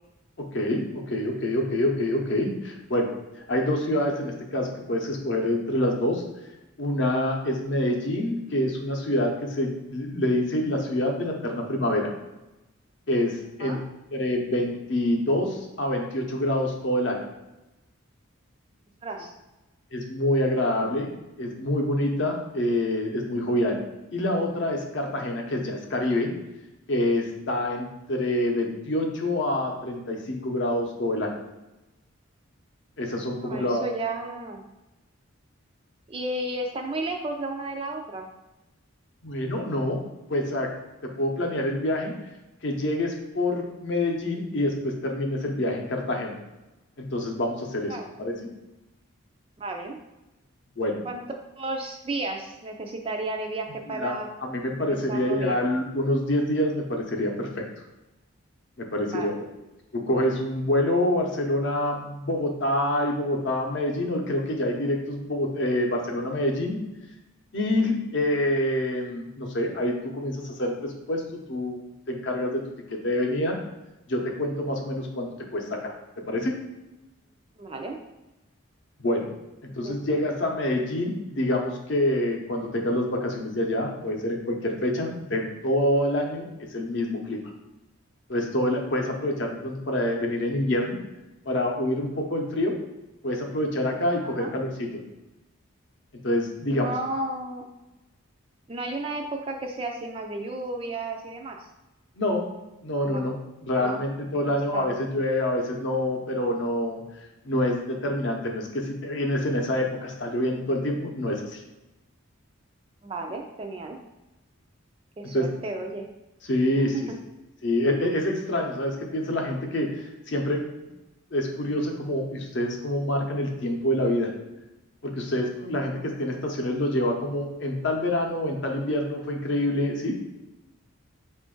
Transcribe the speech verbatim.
Ok, ok, ok, ok, ok, ok. Bueno, hay dos ciudades en este caso que puedes escoger entre las dos. Una es Medellín, que es una ciudad que se le dicen la ciudad de la eterna primavera. Es entre veintidós a veintiocho grados todo el año. Ostras. Es muy agradable, es muy bonita, eh, es muy jovial. Y la otra es Cartagena, que ya es Caribe, que está entre veintiocho a treinta y cinco grados todo el año. Esas son como Por eso la... ya. Y están muy lejos la una de la otra. Bueno, no, pues ah, te puedo planear el viaje, que llegues por Medellín y después termines el viaje en Cartagena. Entonces vamos a hacer eso, ¿te Vale. parece? Vale. Bueno. ¿Cuántos días necesitaría de viaje Mira, a para mí me parecería desarrollar? ideal, unos diez días me parecería perfecto. Me parecería Vale. perfecto. Tú coges un vuelo Barcelona-Bogotá y Bogotá-Medellín, o creo que ya hay directos Bogot- eh, Barcelona-Medellín. Y eh, no sé, ahí tú comienzas a hacer el presupuesto, tú te encargas de tu tiquete de venida, yo te cuento más o menos cuánto te cuesta acá. ¿Te parece? Vale. Bueno, entonces Pues, llegas a Medellín, digamos que cuando tengas las vacaciones de allá, puede ser en cualquier fecha, de todo el año es el mismo clima. Entonces todo el- puedes aprovechar entonces para venir en invierno, para huir un poco el frío, puedes aprovechar acá y coger ajá. calorcito. Entonces, digamos que No, no hay una época que sea así más de lluvias y demás. no, no, no, no. No, Realmente todo el año a está veces bien. llueve, a veces no, pero no, no es determinante. No es que si te vienes en esa época está lloviendo todo el tiempo, no es así. Vale, genial. Qué Entonces, suerte, oye. sí, sí, sí, sí. Es, es extraño, ¿sabes qué piensa la gente? Que siempre es curioso como ustedes cómo marcan el tiempo de la vida. Porque ustedes, la gente que tiene estaciones lo lleva como en tal verano o en tal invierno, fue increíble, ¿sí?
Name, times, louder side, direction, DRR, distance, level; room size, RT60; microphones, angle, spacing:
voice 1, 0.5-3.1 3.4-6.2 6.8-12.1 13.1-13.8 14.1-17.3 19.9-21.1 21.4-23.8 24.1-26.3 26.9-31.3 33.0-33.9 39.2-40.0 40.3-40.7 41.2-42.1 42.6-46.4 47.0-48.5 50.8-51.0 53.9-54.1 54.4-57.6 58.8-59.3 59.9-66.8 67.5-72.6 72.9-73.6 74.1-75.3 75.5-75.9 76.3-76.5 79.0-79.3 79.8-86.4 86.7-87.4 88.3-91.0 91.4-92.8 93.2-94.9 96.2-96.9 102.2-102.4 102.8-107.0 107.4-111.6 115.3-115.5 116.5-116.9 117.6-120.6 121.3-124.3 125.0-130.1, left 1 dB, 55° left, 1 dB, 0.7 m, -26 dB
voice 2, 33.4-34.6 36.1-38.3 47.9-48.1 49.6-50.0 51.0-51.2 51.6-54.3 54.8-55.7 59.0-59.4 77.6-78.0 79.8-80.2 94.2-94.5 96.7-97.7 98.7-101.6 103.0-103.2 103.8-104.0 104.3-105.1 113.0-114.0 115.2-116.0 116.9-117.0, right 2 dB, 25° right, 3 dB, 0.3 m, -33 dB
4.9 x 2.5 x 3.7 m, 1.0 s
head